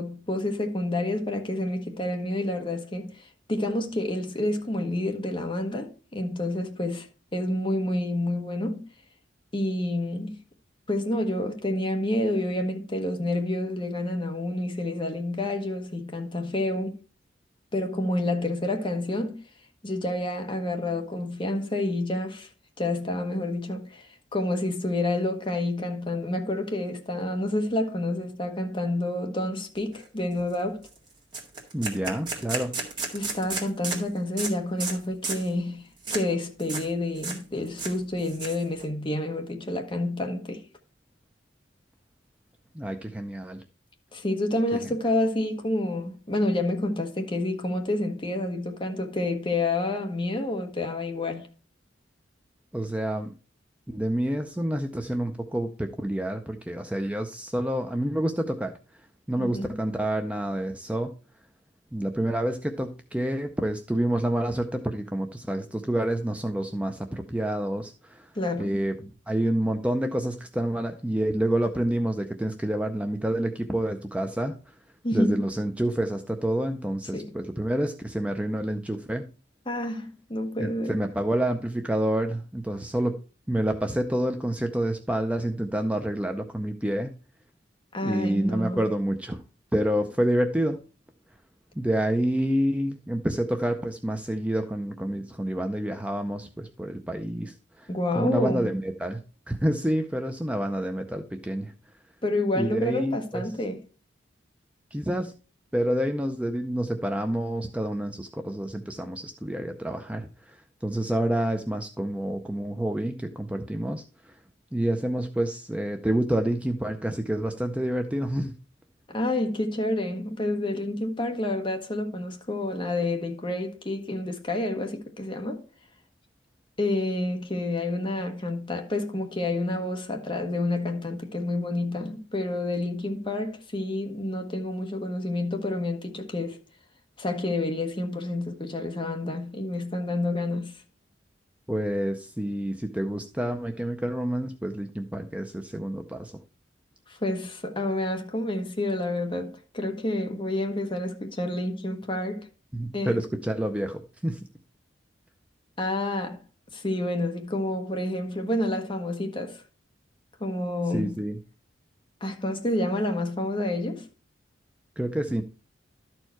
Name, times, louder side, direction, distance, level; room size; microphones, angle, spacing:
voice 1, 0.0-7.1 7.3-8.8 9.5-10.4 10.9-17.0 17.7-19.4 19.8-22.5 22.8-30.8 33.1-40.6 44.1-51.5 59.4-59.8 68.3-68.8 75.0-75.4 77.1-77.3 79.7-81.0 87.9-88.9 97.9-98.7 102.2-103.8 119.1-125.6 126.8-136.6 137.2-140.8 147.1-152.5 152.9-153.2 155.8-156.4 156.7-159.6 160.4-161.2 162.2-164.1, left 1 dB, 25° left, 1.2 m, -29 dB
sound 1, 29.9-30.1 30.4-30.5 30.8-31.0 31.3-34.0 34.4-34.5 34.8-35.0 35.2-35.5 36.0-36.2 36.6-36.9 37.2-37.4 37.7-38.8, right 3 dB, 25° right, 2.0 m, -33 dB
voice 2, 31.7-32.7 42.7-43.6 44.7-44.8 52.7-53.3 53.9-58.7 59.3-61.1 61.9-68.3 68.6-74.7 75.1-79.2 80.6-83.2 83.5-87.1 88.0-89.4 89.7-90.8 91.8-97.9 98.1-99.2 99.5-101.7 102.5-103.4 104.9-105.3 105.7-114.3 114.7-118.5 141.7-146.4 152.7-154.4 160.9-161.4 165.0-165.4, right 1 dB, 5° right, 0.5 m, -28 dB
12.5 x 4.5 x 4.5 m
head